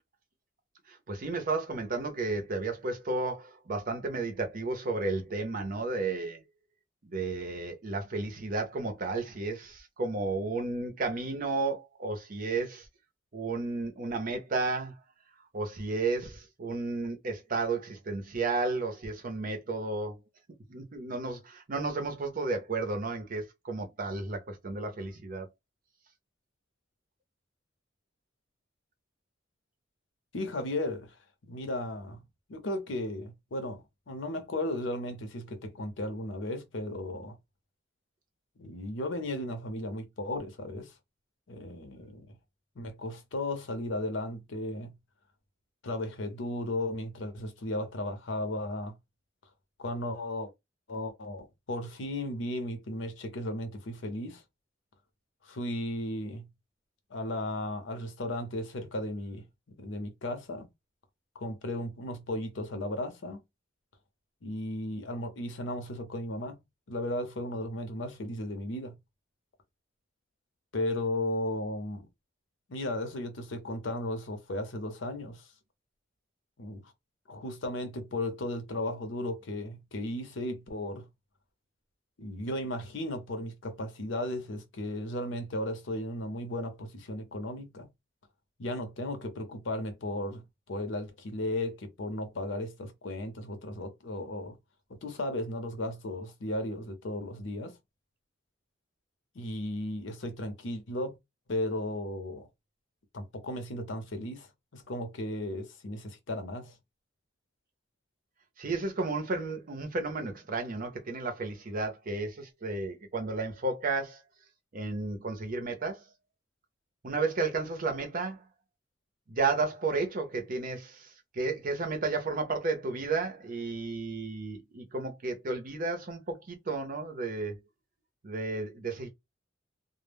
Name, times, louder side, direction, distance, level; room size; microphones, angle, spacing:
voice 1, 0.9-6.4 7.0-12.9 13.3-15.0 15.5-20.2 20.7-25.5 108.6-114.2 114.7-116.1 117.0-118.5 119.3-127.6 128.2-129.1, right 3 dB, 45° right, 0.6 m, -33 dB
voice 2, 30.3-31.2 31.5-32.2 32.5-37.4 38.6-40.9 41.5-42.3 42.8-44.9 45.8-48.9 49.8-50.5 50.9-54.4 55.4-56.4 57.1-59.4 59.8-60.7 61.3-63.4 64.4-66.6 66.9-68.9 70.7-72.1 72.7-75.5 76.6-76.8 77.3-81.1 82.2-87.9 88.6-94.6 95.0-97.8 99.3-101.1 101.5-102.5 103.1-106.8, left 1 dB, 75° left, 0.7 m, -35 dB
2.1 x 2.0 x 3.3 m
head